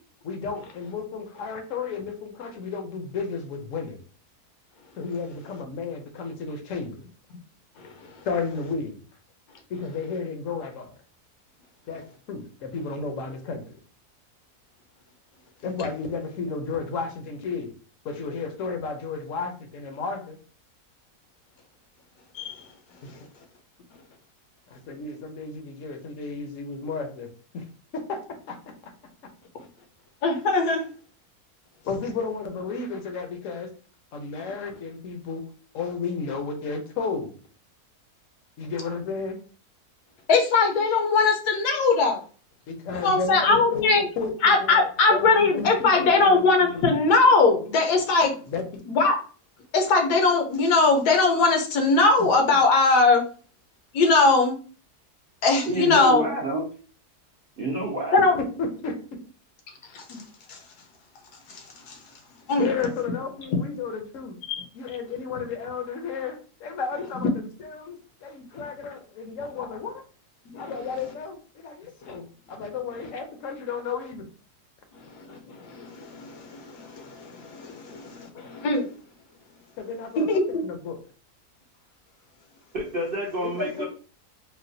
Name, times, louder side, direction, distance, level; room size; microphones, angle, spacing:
voice 1, 0.2-4.0 5.0-7.0 8.2-9.0 9.7-11.0 11.9-12.0 12.3-13.8 15.6-17.8 18.0-20.4 24.7-27.3 27.5-27.6 27.9-28.9 31.9-33.7 34.1-35.4 35.7-37.4 38.6-39.4 42.7-47.1 48.4-48.6 58.6-59.0 62.6-64.4 64.7-70.0 70.6-74.2 79.8-81.0 83.4-83.8, left 5 dB, 65° left, 0.9 m, -33 dB
voice 2, 30.2-30.8 40.3-42.2 43.0-44.1 44.4-48.4 48.9-49.2 49.7-53.2 53.9-54.5 55.4-56.3 58.1-58.4 59.9-60.2 60.5-60.6 62.5-62.7 64.5-64.6 70.5-70.7 75.3-75.4 75.8-76.6 77.0-78.9 80.2-80.6, left 3 dB, 80° left, 1.2 m, -20 dB
voice 3, 55.7-56.7 57.6-58.2 82.7-83.8, right 1 dB, 70° right, 0.5 m, -28 dB
4.0 x 2.2 x 2.6 m
omnidirectional pair, 1.7 m